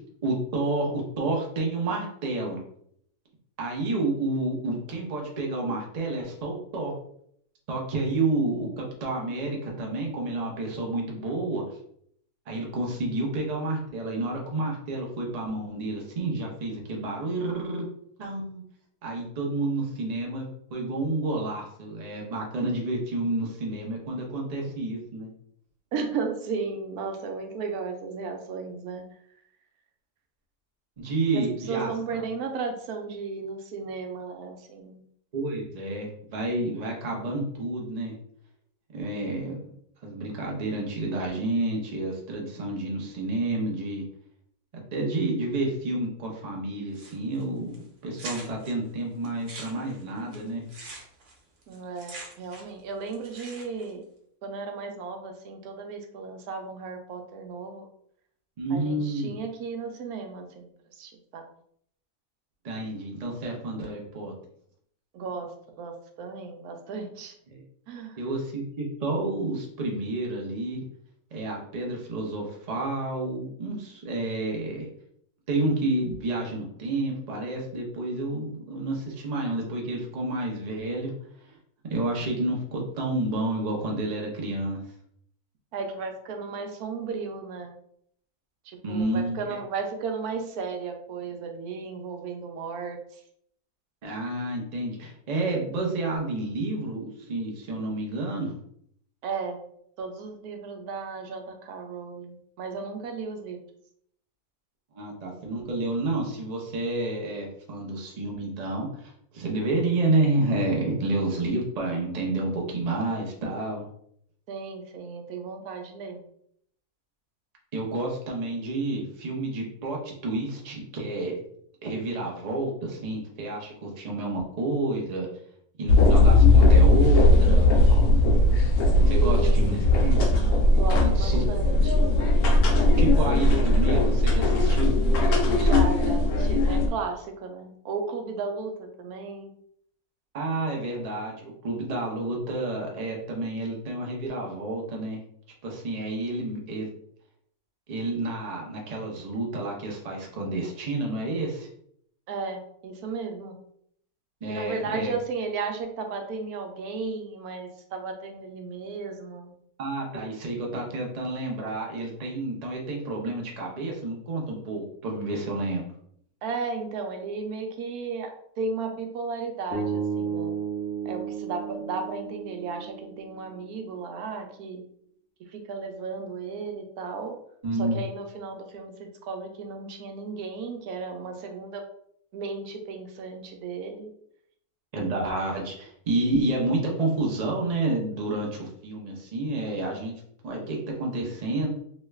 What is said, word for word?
O Thor, o Thor tem o martelo. Aí o, o, o- quem pode pegar o martelo é só o Thor. Só que aí o, o Capitão América também, como ele é uma pessoa muito boa, aí ele conseguiu pegar o martelo. Aí na hora que o martelo foi para a mão dele assim, já fez aquele barulho. Irrrr, tam. Aí todo mundo no cinema foi igual um golaço. É bacana de ver filme no cinema, é quando acontece isso, né? Sim, nossa, é muito legal essas reações, né? Que as De, de pessoas vão ação. perdendo a tradição de ir no cinema, né? Assim. Pois é, vai, vai acabando tudo, né? É, as brincadeiras antigas da gente, as tradições de ir no cinema, de até de, de ver filme com a família, assim, o pessoal não tá tendo tempo mais para mais nada, né? É, realmente. Eu lembro de quando eu era mais nova, assim, toda vez que lançava um Harry Potter novo, a gente Hum, tinha que ir no cinema, assim, pra assistir, sabe? entendi. Então você é fã do Harry Potter? Gosto, gosto também, bastante. Eu assisti só os primeiros ali, é a Pedra Filosofal, uns, é, tem um que viaja no tempo, parece. Depois eu, eu não assisti mais não. Depois que ele ficou mais velho, eu achei que não ficou tão bom igual quando ele era criança. É que vai ficando mais sombrio, né? Tipo, vai Hum, é. ficando, vai ficando mais séria a coisa ali, envolvendo mortes. Ah, entendi. É baseado em livro, se, se eu não me engano. É, todos os livros da J K. Rowling. Mas eu nunca li os livros. Ah, tá. Você nunca leu. Não, se você é fã dos filmes, então, você deveria, né? É, ler os livros para entender um pouquinho mais, tal. Sim, sim, eu tenho vontade de ler. Eu gosto também de filme de plot twist, que é reviravolta, assim, que você acha que o filme é uma coisa e no final das contas é outra. Você gosta de filme assim? Gosto Se- bastante. Tipo A Ilha do Medo, você já assistiu? Já, já assisti, isso é clássico, né? Ou o Clube da Luta também. Ah, é verdade. O Clube da Luta é também ele tem uma reviravolta, né? Tipo assim, aí ele, ele, ele na, naquelas lutas lá que eles fazem clandestina, não é esse? É, isso mesmo. Que na verdade, É, é, assim, ele acha que tá batendo em alguém, mas tá batendo nele mesmo. ah, tá. Isso aí que eu tava tentando lembrar. Ele tem, então ele tem problema de cabeça? Me conta um pouco pra me ver se eu lembro. É, então, ele meio que tem uma bipolaridade, assim, né? É o que se dá pra, dá pra entender. Ele acha que ele tem um amigo lá que, que fica levando ele e tal. Só que Hum, aí no final do filme você descobre que não tinha ninguém, que era uma segunda mente pensante dele. verdade. E, e é muita confusão, né? Durante o filme, assim, é, a gente, ué, o que que tá acontecendo?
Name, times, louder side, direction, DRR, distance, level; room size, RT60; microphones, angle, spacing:
voice 1, 0.2-2.6 3.6-6.9 7.7-11.6 12.5-17.9 18.2-18.6 19.0-25.3 31.0-32.2 35.3-38.2 38.9-39.6 40.0-44.0 44.9-50.7 58.6-59.4 62.6-64.3 67.5-67.6 68.2-70.8 71.3-74.9 75.5-81.1 81.8-84.8 88.8-89.6 94.0-98.5 104.9-113.8 117.7-121.3 121.8-125.3 125.8-127.7 129.1-130.2 130.9-131.4 133.0-135.0 140.3-145.2 145.6-146.9 147.9-151.7 154.4-155.1 159.8-165.9 177.6-178.0 184.9-190.1 190.4-191.7, right 2 dB, 40° right, -1 dB, 0.6 m, -30 dB
voice 2, 25.9-29.2 31.3-35.0 51.7-54.0 54.4-57.9 58.7-61.5 65.1-67.4 67.9-68.2 85.7-87.7 88.6-93.0 99.2-99.6 100.0-103.6 114.5-116.2 129.1-129.9 130.7-132.2 135.5-139.5 152.3-153.6 154.5-159.5 166.4-170.5 171.0-174.9 175.5-177.4 177.8-181.9 182.3-184.1, right 4 dB, 90° right, 4 dB, 1.1 m, -34 dB
sound 1, 46.9-47.4 47.7-47.8 48.1-48.7 49.2-52.8 53.1-53.9, right 3 dB, 60° right, 1.0 m, -43 dB
sound 2, 125.9-136.9, left 2 dB, 85° left, 1.2 m, -19 dB
sound 3, 169.7-173.9, right 6 dB, 60° left, 1.0 m, -33 dB
3.1 x 2.3 x 3.1 m, 0.67 s
omnidirectional pair, 1.5 m